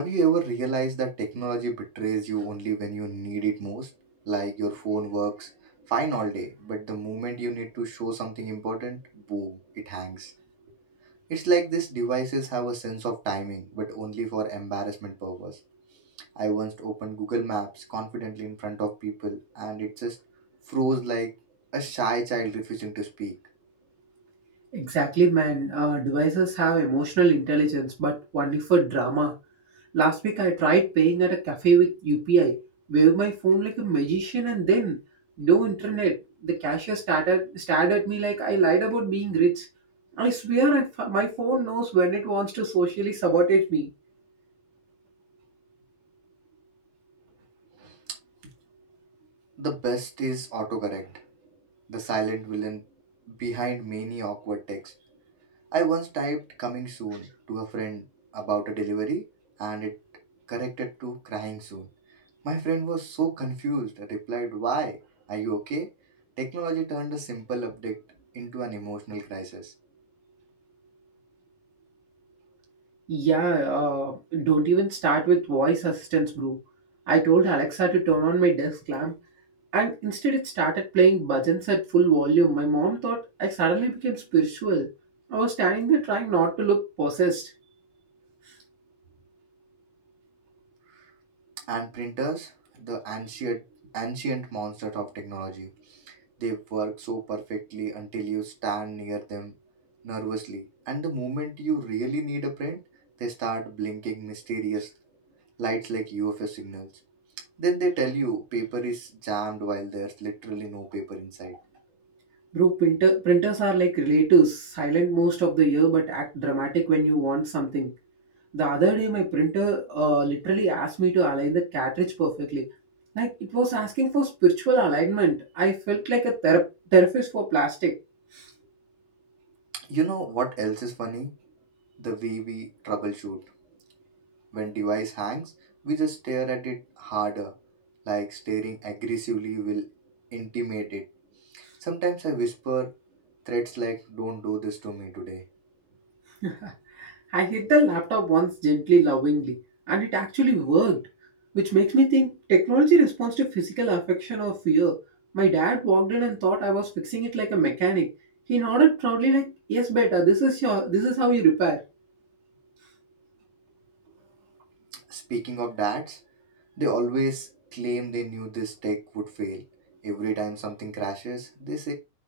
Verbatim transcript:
Have you ever realized that technology betrays you only when you need it most? Like your phone works fine all day, but the moment you need to show something important, boom, it hangs. It's like these devices have a sense of timing, but only for embarrassment purpose. I once opened Google Maps confidently in front of people and it just froze like a shy child refusing to speak. Exactly, man. Uh, devices have emotional intelligence, but only for drama. Last week, I tried paying at a cafe with U P I, waved my phone like a magician, and then no internet. The cashier started stared at me like I lied about being rich. I swear, I f- my phone knows when it wants to socially sabotage me. The best is autocorrect, the silent villain behind many awkward texts. I once typed coming soon to a friend about a delivery and it corrected to crying soon. My friend was so confused. I replied, why? Are you okay? Technology turned a simple update into an emotional crisis. Yeah, uh, don't even start with voice assistants, bro. I told Alexa to turn on my desk lamp, and instead it started playing bhajans at full volume. My mom thought I suddenly became spiritual. I was standing there trying not to look possessed. And printers, the ancient ancient monsters of technology. They work so perfectly until you stand near them nervously. And the moment you really need a print, they start blinking mysterious lights like U F O signals. Then they tell you paper is jammed while there's literally no paper inside. Bro, printer, printers are like relatives, silent most of the year but act dramatic when you want something. The other day, my printer uh, literally asked me to align the cartridge perfectly. Like it was asking for spiritual alignment. I felt like a thera- therapist for plastic. You know what else is funny? The way we troubleshoot. When device hangs, we just stare at it harder, like staring aggressively will intimate it. Sometimes I whisper threats like, don't do this to me today. I hit the laptop once gently, lovingly, and it actually worked, which makes me think technology responds to physical affection or fear. My dad walked in and thought I was fixing it like a mechanic. He nodded proudly, like, "Yes, beta, this is your, this is how you repair." Speaking of dads, they always claim they knew this tech would fail. Every time something crashes, they say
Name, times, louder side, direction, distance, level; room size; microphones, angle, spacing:
voice 1, 0.0-3.9 4.3-5.5 5.9-9.6 9.9-10.3 11.3-15.6 16.4-20.2 20.7-21.3 21.7-23.3 47.8-48.0 49.6-51.1 51.9-52.8 53.4-54.9 55.7-58.1 58.3-59.2 59.6-59.9 60.5-61.9 62.4-65.0 65.3-65.9 66.4-68.0 68.3-69.7 90.9-91.1 91.7-92.5 92.8-93.6 93.9-99.5 100.0-102.8 103.2-104.9 105.6-106.9 107.6-111.5 129.9-131.3 132.0-133.4 134.5-135.5 135.8-137.5 138.1-139.9 140.3-141.0 141.5-142.9 143.5-145.4 165.1-166.2 166.8-169.6 170.0-171.9, right 4 dB, 45° right, 2.7 m, -30 dB
voice 2, 24.7-29.3 29.9-32.6 32.9-35.0 35.4-36.1 36.4-39.7 40.2-43.9 73.1-76.6 77.1-79.1 79.7-84.9 85.3-87.5 112.5-117.9 118.5-122.7 123.2-126.6 126.9-127.9 128.3-128.4 146.4-149.6 149.9-151.0 151.5-155.0 155.3-158.1 158.5-161.8, right 4 dB, 75° right, 3.8 m, -22 dB
8.7 x 6.7 x 2.5 m
omnidirectional pair, 3.4 m